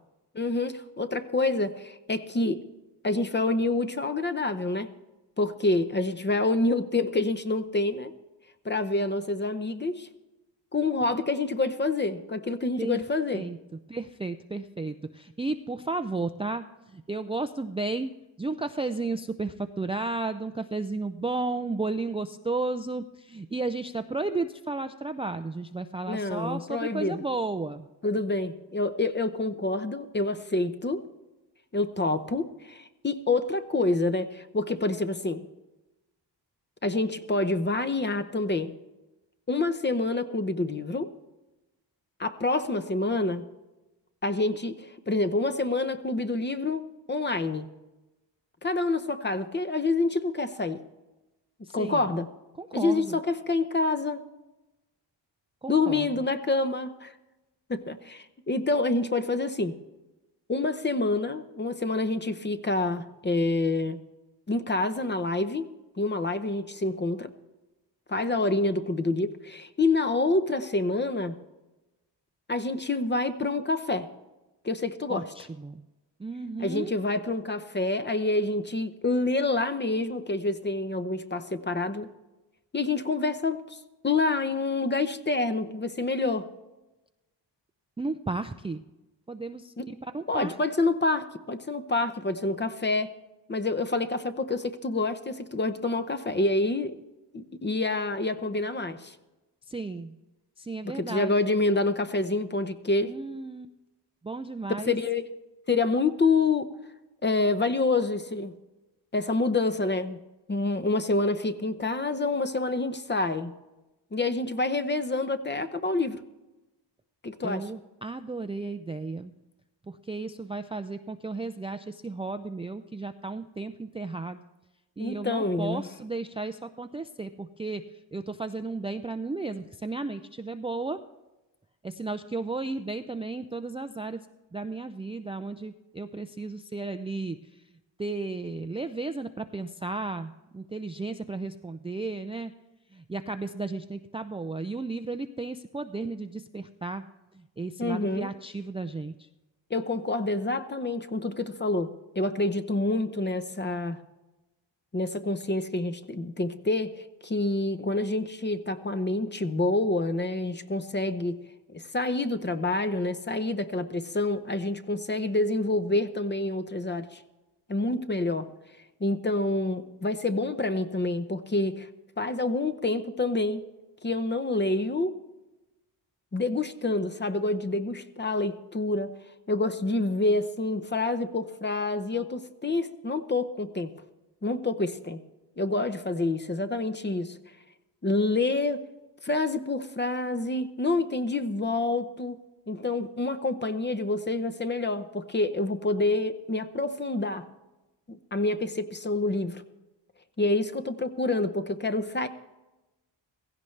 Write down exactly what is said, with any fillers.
Uhum. Outra coisa é que a gente vai unir o útil ao agradável, né? Porque a gente vai unir o tempo que a gente não tem, né? Para ver as nossas amigas com o hobby que a gente gosta de fazer, com aquilo que a gente gosta de fazer. Perfeito, perfeito, perfeito. E, por favor, tá? Eu gosto bem de um cafezinho superfaturado, um cafezinho bom, um bolinho gostoso. E a gente está proibido de falar de trabalho. A gente vai falar só Não, sobre coisa proibido. boa. Tudo bem, eu, eu, eu concordo, eu aceito, eu topo. E outra coisa, né? Porque, por exemplo, assim, a gente pode variar também. Uma semana Clube do Livro, a próxima semana a gente, por exemplo, uma semana Clube do Livro online. Cada um na sua casa, porque às vezes a gente não quer sair. Concorda? Sim, Às vezes a gente só concordo, quer ficar em casa, dormindo concordo. na cama. Então a gente pode fazer assim. Uma semana, uma semana a gente fica é, em casa, na live. Em uma live a gente se encontra, faz a horinha do Clube do Livro. E na outra semana a gente vai para um café, que eu sei que tu gosta. Ótimo. A gente Uhum. vai para um café, aí a gente lê lá mesmo, que às vezes tem algum espaço separado, né? E a gente conversa lá em um lugar externo, que vai ser melhor. Num parque. Podemos ir para um Pode, pode ser parque. no parque, pode ser no parque, pode ser no café. Mas eu, eu falei café porque eu sei que tu gosta e eu sei que tu gosta de tomar um café. E aí ia, ia combinar mais. Sim, sim, é Porque tu já gosta verdade. de emendar no cafezinho, pão de queijo. Hum, bom Então demais. seria, seria muito é, valioso esse, essa mudança, né? Um- uma semana fica em casa, uma semana a gente sai. E a gente vai revezando até acabar o livro. O que que tu acha? Eu adorei a ideia, porque isso vai fazer com que eu resgate esse hobby meu que já está um tempo enterrado. E eu Então, não menina. posso deixar isso acontecer, porque eu estou fazendo um bem para mim mesmo. Porque se a minha mente estiver boa, é sinal de que eu vou ir bem também em todas as áreas da minha vida, onde eu preciso ser ali, ter leveza para pensar, inteligência para responder, né? E a cabeça da gente tem que estar boa. E o livro ele tem esse poder, né, de despertar esse lado Uhum. criativo da gente. Eu concordo exatamente com tudo que tu falou. Eu acredito muito nessa nessa consciência que a gente te- tem que ter, que quando a gente está com a mente boa, né, a gente consegue sair do trabalho, né, sair daquela pressão, a gente consegue desenvolver também em outras áreas. É muito melhor. Então, vai ser bom para mim também, porque faz algum tempo também que eu não leio degustando, sabe? Eu gosto de degustar a leitura, eu gosto de ver assim, frase por frase, e eu tô, tem- não tô com tempo, não tô com esse tempo. Eu gosto de fazer isso, exatamente isso. Ler frase por frase, não entendi, volto. Então, uma companhia de vocês vai ser melhor, porque eu vou poder me aprofundar a minha percepção no livro. E é isso que eu estou procurando, porque eu quero sair.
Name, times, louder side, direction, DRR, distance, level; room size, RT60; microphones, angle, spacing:
voice 1, 0.3-2.6 3.0-4.9 5.4-8.1 8.6-10.1 10.7-13.4 26.1-27.2 28.0-31.0 31.7-35.5 36.8-38.7 39.5-41.1 42.2-43.4 44.2-46.8 47.1-47.7 48.6-50.8 51.7-52.3 52.7-54.2 55.7-57.1 57.7-59.8 60.5-64.0 64.5-65.6 66.0-67.3 68.1-71.3 72.5-74.1 74.6-75.3 76.6-82.1 82.7-83.6 84.0-86.5 89.8-89.9 90.3-93.1 93.5-97.0 97.3-99.1 100.8-103.1 104.9-105.2 105.7-106.7 107.2-108.5 109.1-110.2 110.5-113.5 114.1-116.2 117.2-117.6 125.0-125.9 147.8-148.3 149.7-154.0 154.9-161.4 161.7-167.2 167.7-168.5 169.0-171.9 172.2-173.6 174.0-175.1 176.3-179.1 179.5-183.9 184.4-185.2 185.6-187.4 188.0-188.8 189.2-192.3 192.7-197.4 198.1-199.6 200.4-202.3, left 2 dB, 25° left, 11 dB, 0.8 m, -27 dB
voice 2, 13.9-18.1 18.4-27.9 51.6-52.1 52.6-53.2 55.6-56.1 75.1-75.8 76.2-76.9 88.0-88.8 89.3-90.6 99.7-100.1 100.6-101.6 103.1-103.7 104.2-105.0 117.4-119.3 119.9-124.4 125.0-131.0 131.8-134.2 134.5-137.6 138.0-142.5 142.9-147.0 147.3-149.3, right 3 dB, 15° right, 8 dB, 0.4 m, -34 dB
16.0 x 16.0 x 3.3 m, 1.0 s
wide cardioid pair, 100°, 45 cm